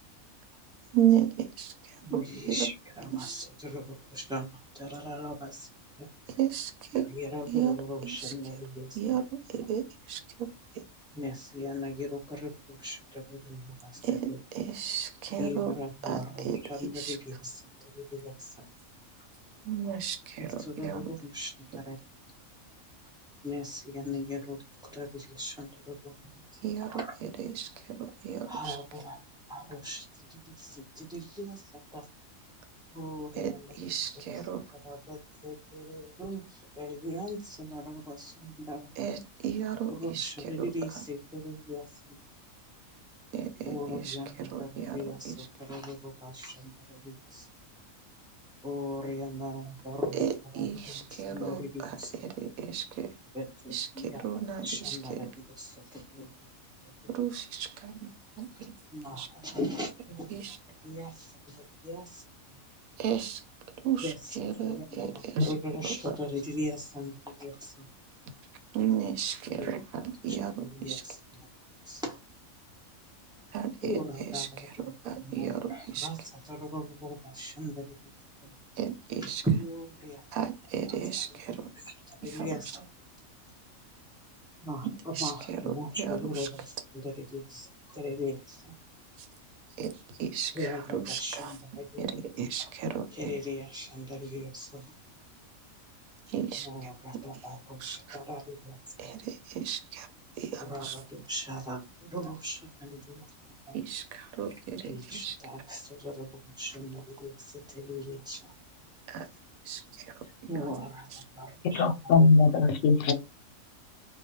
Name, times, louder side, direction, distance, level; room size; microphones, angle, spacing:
voice 1, 0.9-1.7 2.1-2.7 3.2-3.4 6.4-7.1 7.5-8.3 9.0-9.2 9.7-9.8 10.1-10.2 14.0-15.7 16.0-16.6 17.0-17.2 19.7-21.0 26.6-27.0 27.6-27.7 28.2-28.8 33.4-34.6 39.0-40.3 43.3-45.0 45.2-45.4 50.2-50.3 50.6-51.9 52.4-53.1 53.7-53.9 54.2-55.0 57.1-58.0 58.4-58.5 59.2-59.3 60.3-60.6 63.0-63.4 63.8-65.5 65.8-65.9 68.7-71.0 73.5-73.9 74.3-74.5 75.1-76.1 78.8-79.4 80.3-81.5 82.3-82.5 84.8-86.5 89.8-89.9 90.2-91.5 92.0-93.3 96.3-96.7 97.8-98.0 99.0-100.1 100.5-100.9 103.7-104.9 105.2-105.4 109.1-109.2 109.7-109.8 110.5-110.7, right 9 dB, 85° right, 1.0 m, -33 dB
voice 2, 2.0-4.5 4.7-5.7 6.0-6.1 7.1-9.0 11.1-12.5 12.8-13.7 14.3-14.4 15.3-18.5 20.4-22.0 23.4-24.6 24.8-26.1 26.6-27.1 28.5-29.2 29.5-30.1 30.3-31.6 31.9-32.0 32.9-33.8 34.3-34.4 34.8-35.2 35.4-36.4 36.8-38.9 39.8-41.8 43.6-47.5 48.6-50.2 50.5-52.1 53.3-54.3 54.6-55.3 55.6-56.3 58.9-60.3 60.8-62.2 64.0-67.1 67.4-67.7 69.5-69.8 70.3-71.2 71.9-72.2 73.8-74.9 75.2-77.9 78.4-78.5 79.2-80.2 80.9-81.3 82.1-82.8 84.6-87.7 87.9-88.7 90.5-92.0 92.6-92.7 93.1-94.8 96.5-98.8 100.6-103.2 103.7-103.8 104.8-106.3 106.6-107.3 107.7-108.4 110.5-111.1 111.4-111.9 112.2-112.3, equal, 5° right, 0.3 m, -39 dB
voice 3, 111.7-113.1, left 4 dB, 70° left, 0.9 m, -21 dB
2.4 x 2.2 x 2.7 m
omnidirectional pair, 1.5 m